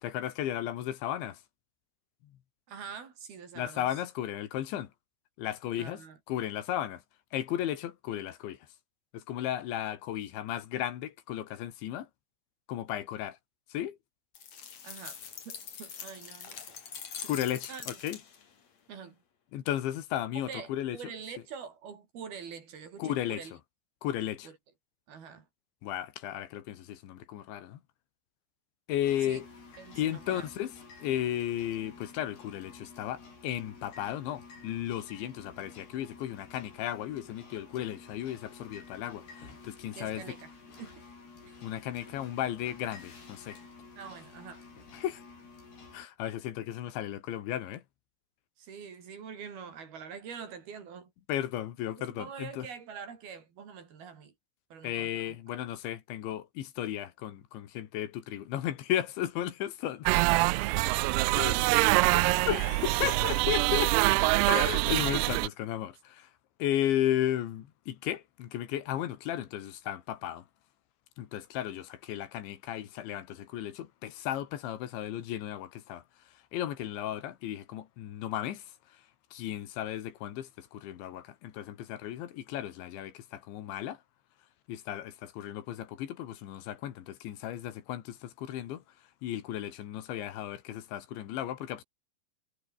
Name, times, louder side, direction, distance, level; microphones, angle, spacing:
voice 1, 0.0-1.4 2.2-2.3 3.6-4.9 5.4-6.0 6.3-7.0 7.3-8.7 9.1-12.1 12.7-13.4 13.7-14.0 17.3-18.2 19.5-21.0 23.0-23.4 24.0-24.5 25.8-27.8 28.9-29.5 30.0-30.7 31.0-40.2 41.6-43.6 44.9-45.2 45.9-47.8 51.3-52.7 54.8-60.1 61.3-61.6 62.1-64.0 64.4-66.3 66.6-70.5 71.2-79.0 79.3-84.0 84.7-88.8 89.2-91.8, left 12 dB, 85° left, 4.3 m, -34 dB
voice 2, 2.7-3.9 5.8-6.2 14.8-15.2 15.5-16.8 17.7-18.0 18.9-19.2 20.5-23.5 24.4-24.6 25.1-25.5 29.2-29.4 29.8-30.5 40.0-41.0 41.5-41.6 44.0-44.7 48.6-51.1 52.1-54.4 54.7-55.4 60.1-62.7, right 6 dB, 60° right, 5.5 m, -45 dB
sound 1, 14.3-18.5, left 7 dB, 40° left, 3.7 m, -43 dB
sound 2, 29.0-46.1, left 4 dB, 60° left, 10.0 m, -51 dB
sound 3, 60.1-65.5, right 23 dB, 85° right, 2.3 m, -25 dB
omnidirectional pair, 5.1 m